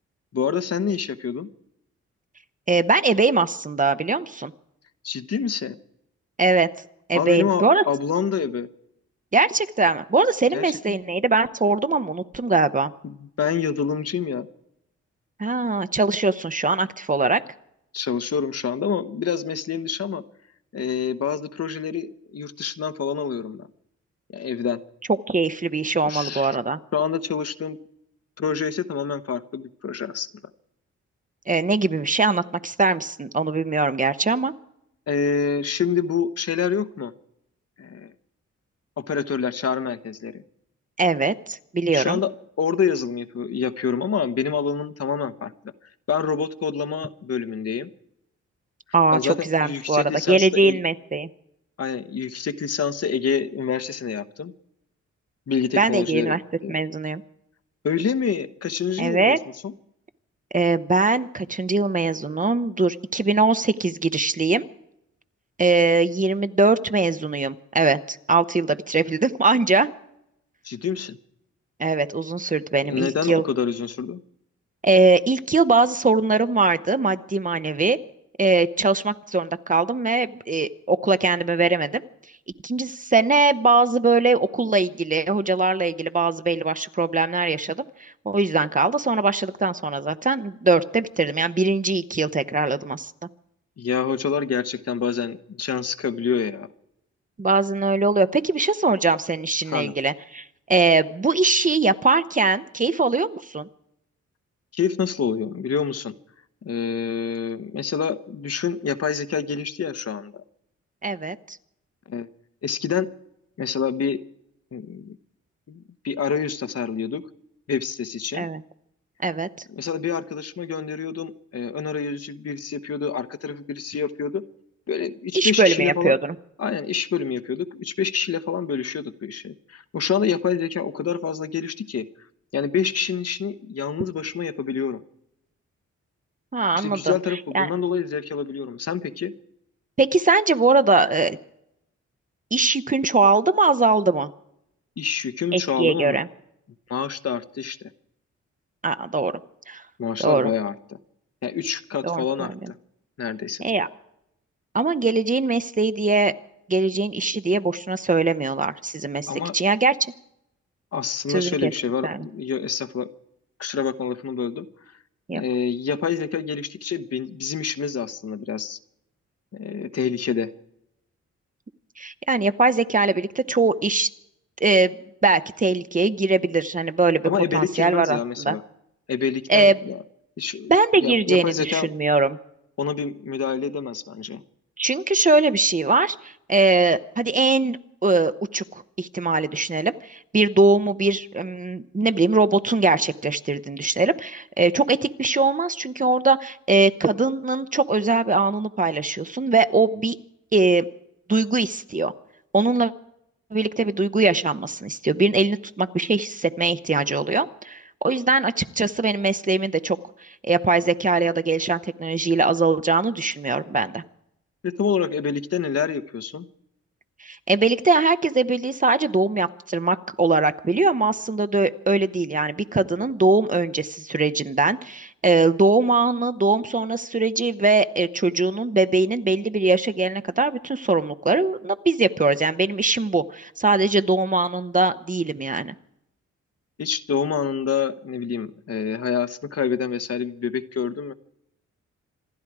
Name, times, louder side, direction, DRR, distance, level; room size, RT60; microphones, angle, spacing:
voice 1, 0.3-1.5 5.0-5.8 7.1-8.7 10.5-10.7 13.0-14.5 17.9-20.2 20.7-23.7 24.3-24.8 26.1-26.6 26.9-27.8 28.4-30.3 35.1-37.1 37.8-38.1 39.0-40.3 41.9-42.3 42.6-45.5 46.1-47.9 49.1-50.8 51.8-54.5 55.5-56.4 56.6-56.7 57.8-59.4 59.6-59.7 70.6-71.2 72.8-74.2 93.8-96.7 99.7-99.9 104.7-106.1 106.6-110.4 112.1-112.3 112.6-113.1 113.6-114.2 114.7-115.2 115.7-117.2 117.7-118.5 119.8-124.4 124.9-126.1 126.6-132.1 132.5-135.0 136.7-139.3 145.0-146.2 146.9-147.9 150.0-150.7 151.4-152.8 153.2-153.6 159.3-159.6 160.9-163.1 163.6-164.7 165.3-168.8 169.5-170.5 177.2-178.6 179.1-180.0 180.4-180.7 181.0-181.9 182.8-184.4 214.6-216.5 236.8-241.1, left 7 dB, 55° left, 13 dB, 1.0 m, -26 dB
voice 2, 2.7-4.5 6.4-6.7 7.1-7.8 9.3-12.9 15.4-17.4 25.3-26.8 31.5-34.5 41.0-42.2 48.9-51.3 55.8-56.4 56.7-57.2 59.0-59.4 60.5-64.6 65.6-69.9 71.8-73.4 74.8-78.0 78.4-82.0 82.6-93.1 97.4-103.7 111.0-111.6 118.3-118.6 119.2-119.5 125.3-126.3 136.5-137.1 137.5-137.7 140.0-141.4 142.5-144.3 145.5-146.3 148.8-149.3 149.7-149.8 150.2-150.5 152.0-152.5 153.6-153.9 154.7-156.3 156.7-160.0 161.3-161.7 162.0-162.2 165.3-165.4 172.0-174.1 174.6-174.9 175.2-177.2 177.5-178.6 179.5-179.8 180.7-182.4 184.8-200.2 200.5-200.8 201.3-202.1 202.5-202.9 203.5-210.0 210.2-214.0 217.2-235.7, right 3 dB, 25° right, 13 dB, 0.9 m, -21 dB
26.5 x 11.0 x 4.8 m, 0.78 s
supercardioid pair, 55°, 29 cm